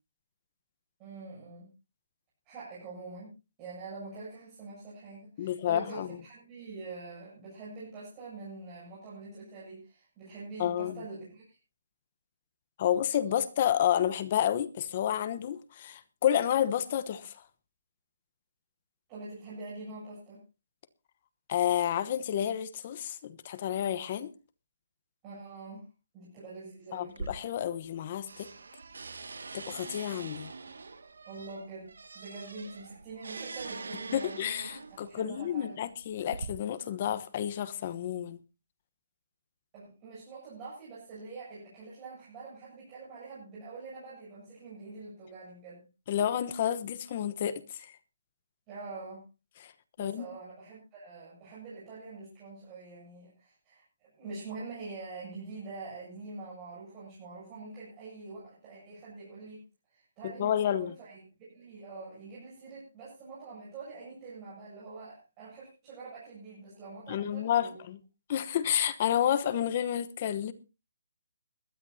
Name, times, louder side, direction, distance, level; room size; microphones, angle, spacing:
voice 1, 1.0-1.7 2.4-3.3 3.6-11.6 19.1-20.4 25.2-25.9 26.1-27.2 31.2-34.4 35.0-35.8 39.7-45.9 48.7-49.3 50.0-59.6 59.9-61.2 61.5-67.8, right 3 dB, 20° right, 7.9 m, -45 dB
voice 2, 5.4-6.1 10.6-11.0 12.8-17.3 21.5-24.3 26.9-28.5 29.5-30.5 34.1-38.4 46.1-47.9 49.6-49.7 50.0-50.3 60.2-60.9 67.1-68.0 68.3-70.5, left 10 dB, 35° left, 1.1 m, -30 dB
sound 1, 27.1-28.0 28.3-35.1 35.8-36.5, right 4 dB, 85° right, 2.1 m, -43 dB
21.5 x 12.5 x 2.8 m
hypercardioid pair, 165°, 0 cm